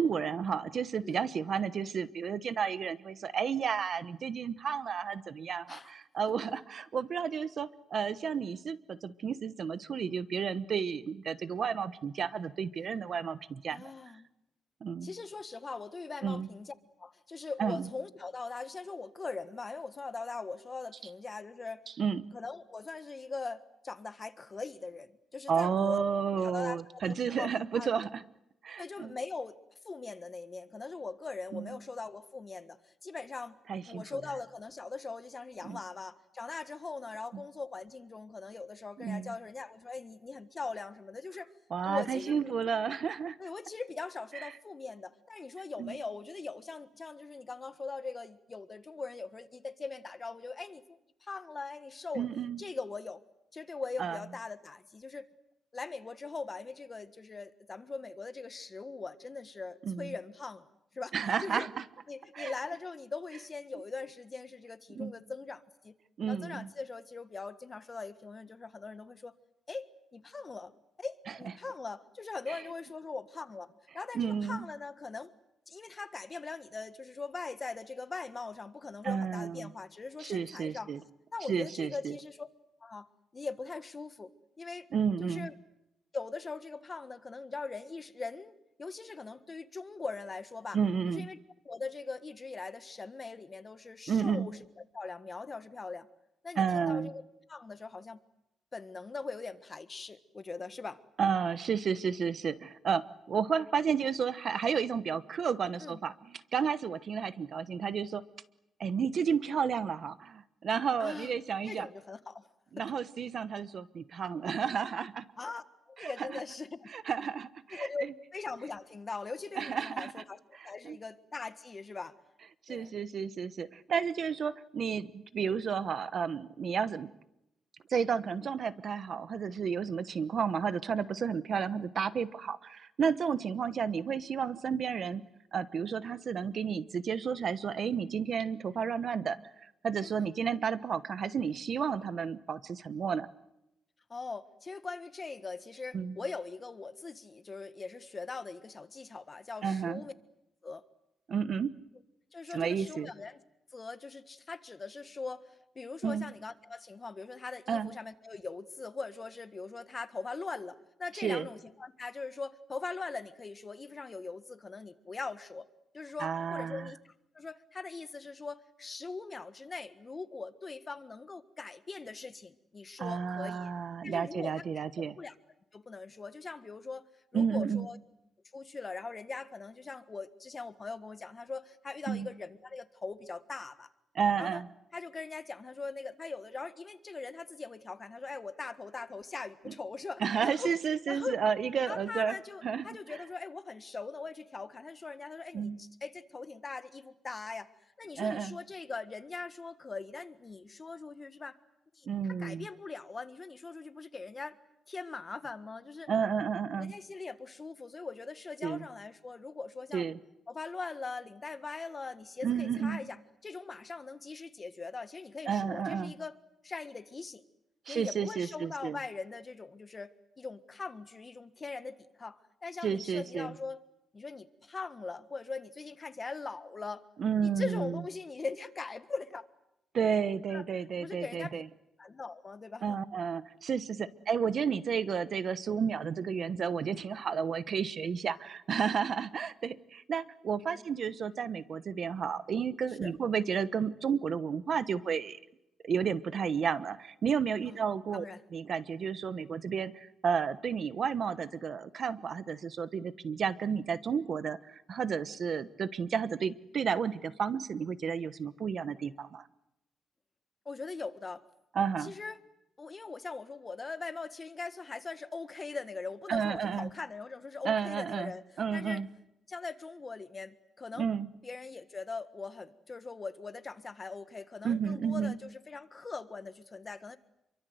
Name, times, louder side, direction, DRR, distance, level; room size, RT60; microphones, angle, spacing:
voice 1, 0.0-13.8 14.8-15.1 16.2-16.5 17.6-17.9 22.0-22.2 25.5-28.2 28.6-29.1 31.5-31.7 33.7-34.0 35.6-35.8 39.0-39.3 41.7-43.4 44.3-44.5 45.8-46.0 52.2-52.6 54.0-54.2 59.8-60.1 61.1-61.7 62.3-62.5 64.9-65.1 66.2-66.7 74.1-74.6 79.0-79.7 80.2-81.0 81.5-82.2 84.9-85.5 90.7-91.3 94.1-94.5 96.6-97.1 101.2-108.2 108.8-111.9 112.7-115.3 116.0-116.3 116.9-117.9 119.6-120.1 120.8-121.0 122.7-127.1 127.9-135.2 135.5-143.3 145.9-146.2 149.6-150.0 151.3-151.7 152.5-153.1 156.0-156.3 157.7-157.9 161.2-161.5 166.2-166.9 173.0-175.1 177.3-177.9 182.1-182.3 184.1-184.7 189.6-189.7 190.2-192.4 192.6-193.0 195.5-195.8 198.2-198.6 202.1-202.7 206.1-206.9 208.6-208.8 209.9-210.2 212.4-213.0 215.5-216.1 217.9-219.0 222.8-223.5 227.2-228.0 229.9-231.6 232.8-245.4 245.8-248.3 248.5-259.5 261.7-262.1 266.3-266.9 267.6-268.3 268.6-269.1 271.0-271.3 274.6-275.4, right 6 dB, 50° right, 15 dB, 1.1 m, -32 dB
voice 2, 13.7-14.3 15.0-16.7 17.0-21.8 22.3-26.1 26.4-27.9 28.8-29.6 29.8-33.6 33.8-41.5 41.8-42.5 43.4-52.3 52.6-53.2 53.5-55.3 55.7-60.7 60.9-61.7 62.1-65.9 66.3-69.3 69.7-69.9 70.1-70.7 71.0-73.7 73.9-75.3 75.7-80.9 81.3-82.5 82.8-83.1 83.3-84.3 84.6-84.9 85.2-85.5 86.1-90.8 91.1-91.4 91.6-94.6 94.9-96.1 96.4-98.2 98.7-101.0 105.8-106.0 111.0-111.3 111.7-112.5 112.8-112.9 115.4-116.9 117.7-122.2 122.7-123.0 140.0-140.3 144.1-150.1 150.6-150.8 152.3-153.4 153.7-165.7 165.9-173.7 174.0-174.8 175.2-175.3 175.7-177.0 177.3-178.0 178.5-183.9 184.4-184.6 184.9-190.7 191.1-191.4 191.9-197.7 198.0-201.6 201.9-202.1 202.4-204.6 204.9-206.1 206.8-210.0 210.5-213.2 213.4-216.3 216.6-217.4 217.9-223.8 224.1-227.0 227.4-229.5 230.5-230.6 231.0-231.6 232.0-233.0 234.0-234.1 240.7-240.8 243.0-243.1 247.6-247.8 248.1-248.4 260.6-261.4 262.0-262.4 262.8-268.4 268.7-269.0 269.5-271.1 271.4-277.2, left 4 dB, 30° left, 12 dB, 1.5 m, -41 dB
28.0 x 23.5 x 7.9 m, 0.85 s
cardioid pair, 130°, 0 cm